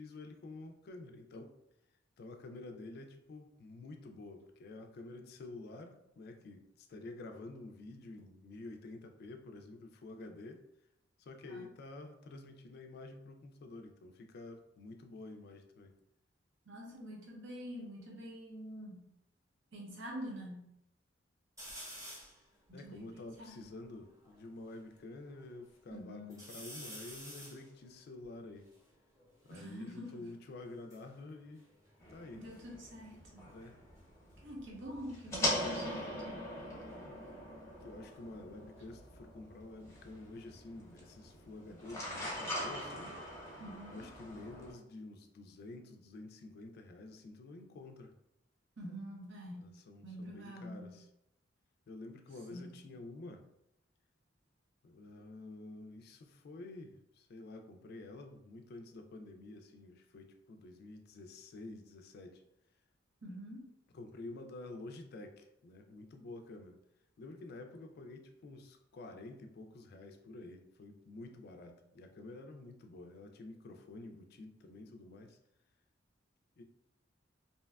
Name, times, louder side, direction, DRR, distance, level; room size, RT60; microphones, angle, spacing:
voice 1, 0.0-1.5 2.2-10.6 11.2-15.9 22.7-28.7 29.4-31.7 32.1-32.4 33.5-33.8 37.1-37.2 37.8-43.1 43.9-48.1 49.6-51.0 51.9-53.5 54.8-62.4 63.9-66.8 67.2-75.4 76.6-76.7, left 2 dB, 55° left, 6 dB, 0.3 m, -49 dB
voice 2, 16.7-19.1 19.7-20.7 22.7-23.7 25.9-26.5 29.5-30.3 32.3-33.5 34.4-36.4 43.6-44.1 48.8-49.7 50.0-51.0 52.5-52.8 63.2-63.7, equal, 70° right, -2 dB, 0.7 m, -46 dB
sound 1, 21.6-22.4 23.0-23.1 23.2-24.8 25.3-25.9 26.3-29.7 30.6-32.5 32.8-33.3 34.8-37.5 37.8-38.6, equal, 15° right, 0.9 m, -53 dB
sound 2, 32.0-44.7, left 1 dB, 15° left, 0.7 m, -42 dB
2.7 x 2.2 x 2.2 m, 0.83 s
head